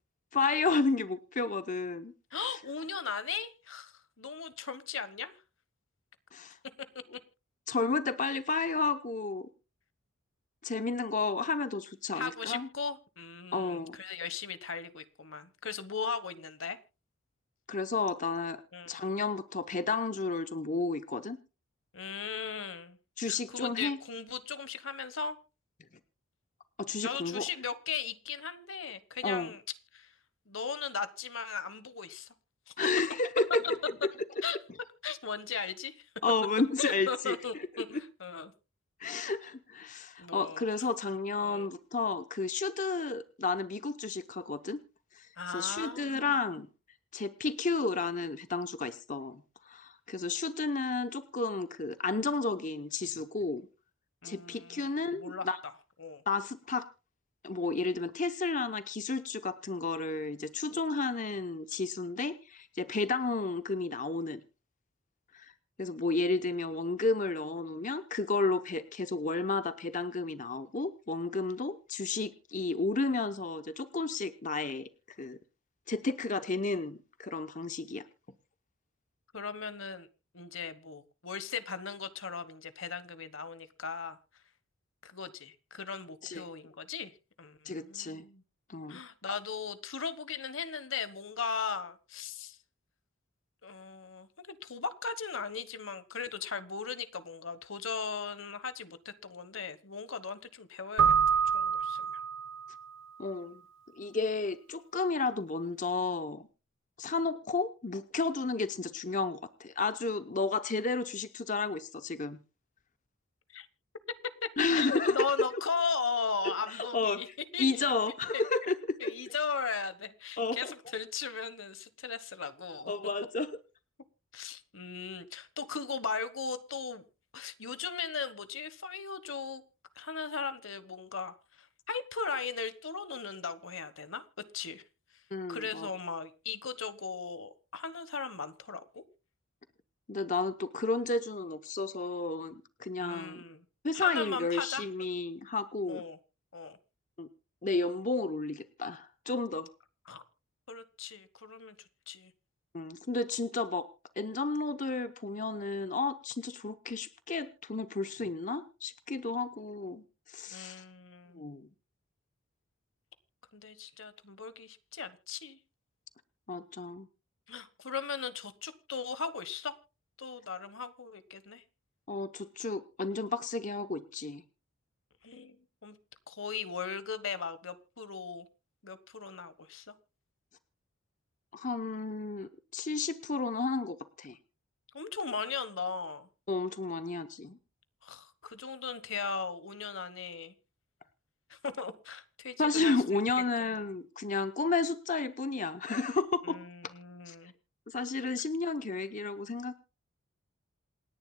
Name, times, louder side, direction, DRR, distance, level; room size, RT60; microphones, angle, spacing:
voice 1, 0.3-2.1 6.3-6.6 7.7-9.5 10.6-12.7 13.5-14.0 17.7-18.6 18.9-21.4 23.2-24.0 26.8-27.4 29.2-29.5 32.8-33.8 36.2-37.4 37.9-38.0 39.0-44.8 45.1-46.7 47.1-53.7 54.2-55.6 56.3-56.9 57.4-64.4 65.3-65.5 65.8-74.9 75.2-75.4 75.9-78.0 86.2-86.4 87.7-88.2 88.7-89.0 103.2-103.6 104.0-106.5 107.0-112.4 114.6-115.5 116.4-117.2 117.6-119.1 120.4-120.7 122.9-123.5 135.3-135.9 140.1-143.4 143.8-146.0 147.2-147.3 147.6-149.7 152.7-153.9 154.2-160.8 161.3-161.7 166.5-167.1 172.1-174.4 181.5-184.4 186.5-187.6 192.6-196.6 197.3-197.4 197.9-199.7, left 4 dB, 40° left, 11 dB, 0.8 m, -32 dB
voice 2, 2.3-5.4 12.1-16.8 18.7-18.9 21.9-23.0 23.3-25.4 27.0-29.6 29.9-30.1 30.5-32.3 32.7-32.8 34.4-34.6 35.0-36.1 36.8-38.5 40.2-40.6 41.4-41.7 45.4-46.3 54.2-54.9 55.2-55.5 56.0-56.2 79.3-80.1 80.3-84.2 85.0-87.1 87.4-88.4 88.9-92.6 93.6-102.2 113.5-113.7 114.4-114.5 114.7-117.3 117.5-117.9 118.3-118.4 119.0-122.9 124.3-127.0 127.3-129.6 130.0-134.2 134.5-134.8 135.5-139.0 143.0-143.6 143.9-144.8 145.9-146.2 146.5-146.8 150.1-150.2 150.7-151.7 152.1-152.3 160.5-161.4 163.5-165.6 167.5-169.7 170.2-171.6 175.2-175.6 175.8-176.0 176.3-178.5 178.8-179.9 184.9-186.3 188.0-190.5 191.5-192.9 193.7-193.8 196.4-197.5, left 5 dB, 85° left, 14 dB, 1.2 m, -37 dB
Keyboard (musical), 101.0-102.8, right 7 dB, 75° right, 0.9 m, -27 dB
27.5 x 10.5 x 2.2 m, 0.31 s
head